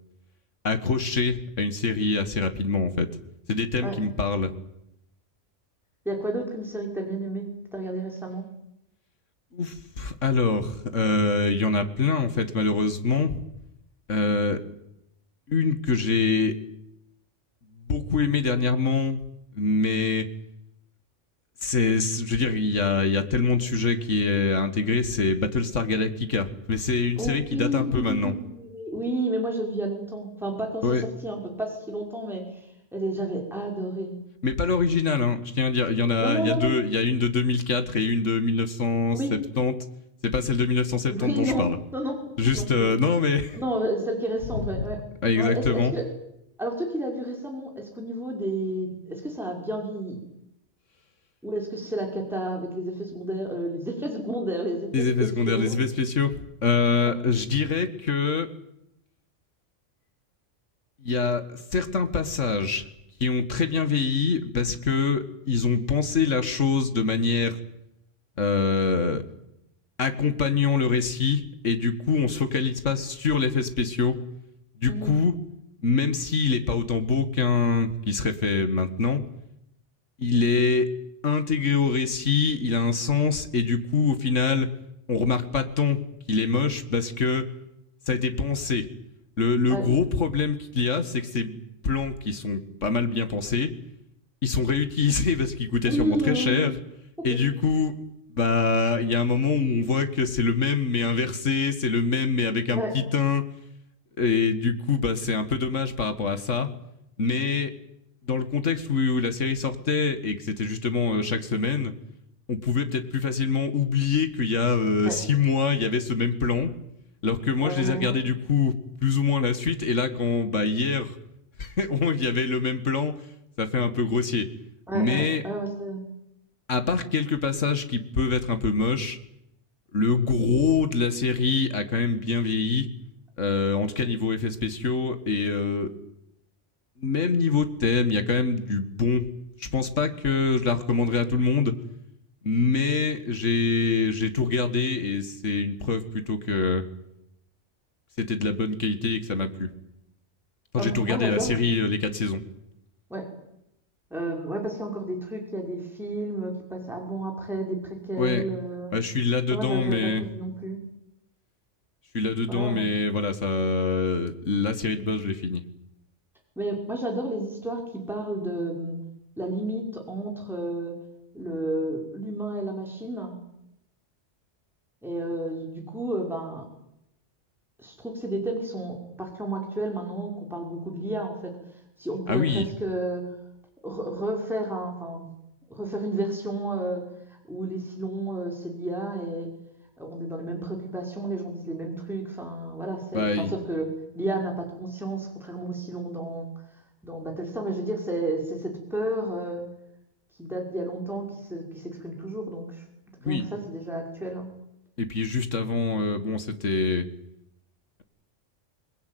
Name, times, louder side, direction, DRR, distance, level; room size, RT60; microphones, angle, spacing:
voice 1, 0.6-3.1 3.5-4.5 9.5-13.4 14.1-14.6 15.5-16.5 17.9-19.2 19.5-20.3 21.6-28.3 30.8-31.0 34.4-39.7 40.2-41.8 42.4-43.6 44.6-44.7 45.2-45.9 54.9-58.5 61.0-62.8 63.2-67.6 68.4-69.2 70.0-74.2 74.8-75.3 75.8-79.2 80.2-80.9 81.2-84.7 85.1-86.0 86.3-87.5 88.1-88.9 89.4-93.7 94.4-96.7 97.2-97.9 98.3-103.5 104.2-106.7 107.2-107.7 108.3-111.9 112.5-116.7 117.2-118.7 119.0-121.2 121.6-123.1 123.6-124.5 124.9-125.4 126.7-129.2 129.9-132.9 133.4-135.9 137.0-139.2 139.6-141.7 142.4-146.8 148.2-149.7 150.7-152.4 158.2-158.4 158.9-160.2 162.1-165.6 182.3-182.7 193.1-193.5 203.2-203.4 205.0-207.1, left 4 dB, 80° left, 10 dB, 2.3 m, -24 dB
voice 2, 6.1-8.5 27.2-32.4 32.9-34.2 36.2-36.8 39.1-39.4 41.1-42.2 42.4-42.9 43.5-45.0 45.4-46.0 46.6-50.2 51.4-55.8 74.9-75.1 89.7-89.8 95.8-96.7 97.3-97.4 102.7-102.9 115.0-115.2 117.6-118.2 124.9-126.1 150.8-151.6 153.1-153.3 154.1-158.9 159.5-160.8 162.5-162.8 166.6-169.0 169.4-171.0 171.3-173.4 175.0-176.6 177.8-181.5 182.0-183.2 183.8-185.3 185.7-187.0 187.3-189.5 190.0-193.8 194.1-196.5 197.0-199.6 200.4-202.8 203.2-204.5, right 1 dB, ahead, 1 dB, 5.8 m, -31 dB
28.0 x 21.0 x 9.4 m, 0.81 s
omnidirectional pair, 1.3 m